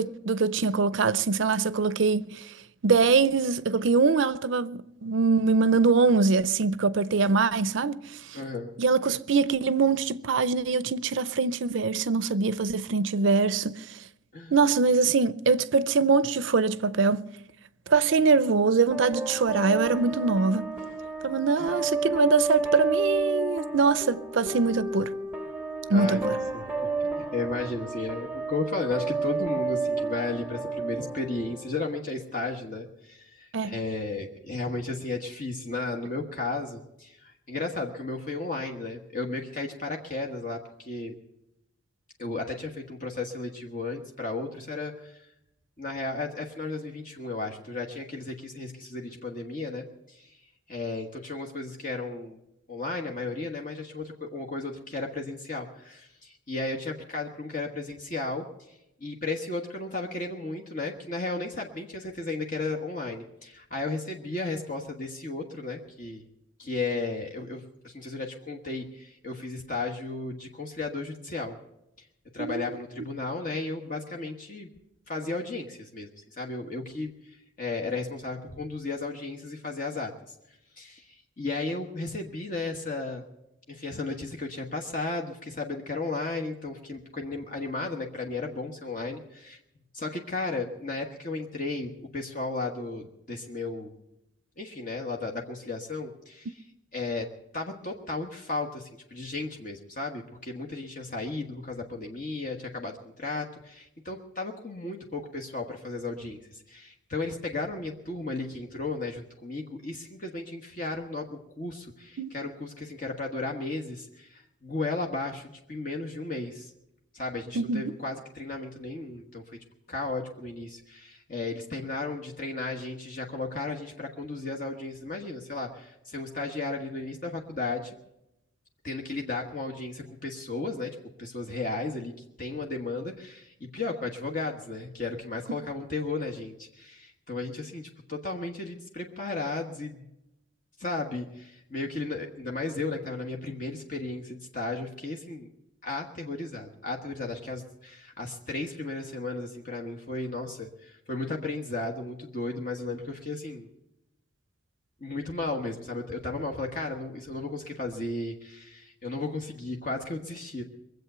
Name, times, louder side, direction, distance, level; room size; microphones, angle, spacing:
voice 1, 0.0-2.5 2.8-8.4 8.8-14.0 14.5-17.3 17.9-20.7 21.2-25.1 25.9-26.4 33.5-33.7 72.4-72.6 112.2-112.3 117.5-117.9, right 4 dB, 75° right, 0.5 m, -23 dB
voice 2, 8.3-8.7 14.3-14.5 21.6-21.8 25.9-41.2 42.2-45.3 45.8-50.4 50.7-52.4 52.7-66.2 66.6-71.5 72.0-72.1 72.3-74.7 75.1-83.2 83.7-89.6 89.9-93.9 94.6-96.6 96.9-116.7 117.1-119.6 119.9-127.9 128.8-132.1 132.4-140.0 140.8-145.5 145.8-153.7 155.0-160.6, left 3 dB, 40° left, 1.3 m, -34 dB
sound 1, 18.9-31.9, right 4 dB, 5° right, 0.8 m, -31 dB
23.0 x 8.0 x 6.7 m
head